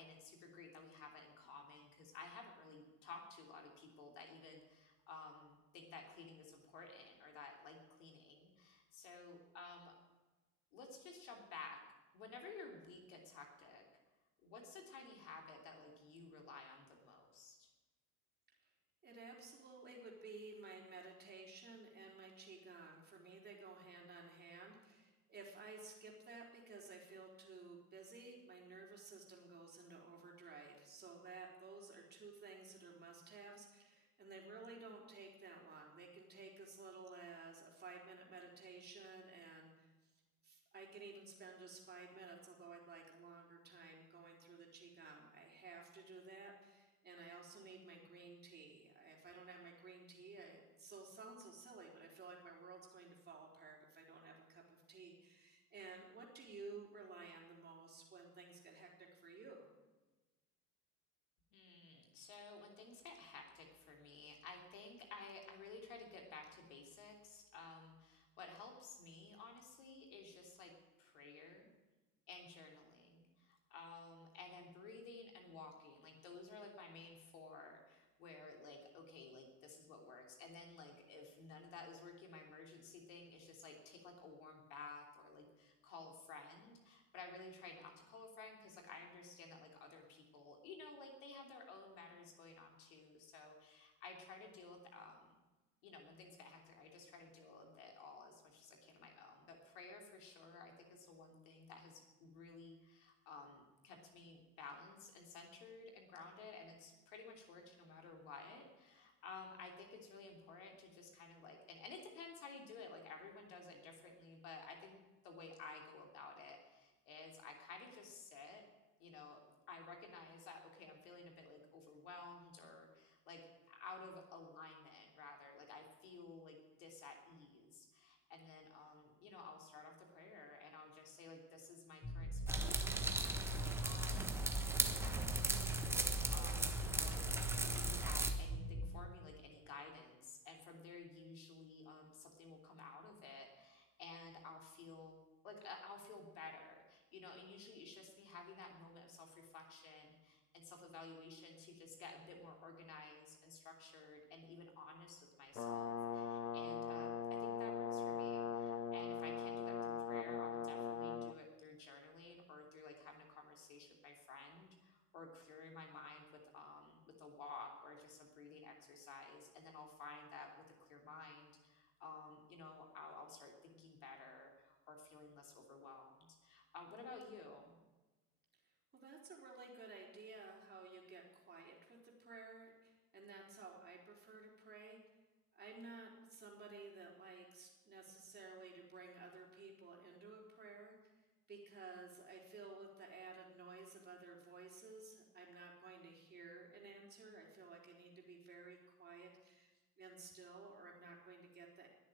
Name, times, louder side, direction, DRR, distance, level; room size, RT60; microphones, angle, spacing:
voice 1, 0.0-9.9 10.7-11.8 12.1-13.8 14.4-17.7 61.5-70.7 71.0-71.7 72.3-95.3 95.8-115.0 115.2-118.6 119.0-119.4 119.7-123.4 123.7-145.2 145.4-177.8, left 4 dB, 55° left, 2 dB, 3.2 m, -55 dB
voice 2, 19.0-40.1 40.4-59.7 178.6-185.0 185.5-201.9, right 4 dB, 20° right, -1 dB, 4.4 m, -56 dB
alien technology, 132.0-139.0, equal, 25° left, 7.7 m, -42 dB
sound 1, 132.5-138.3, right 2 dB, 5° right, 1.3 m, -39 dB
Brass instrument, 155.5-161.4, left 8 dB, 80° left, 0.7 m, -41 dB
21.5 x 7.5 x 9.1 m, 1.1 s
figure-of-eight pair, 75°, 45 cm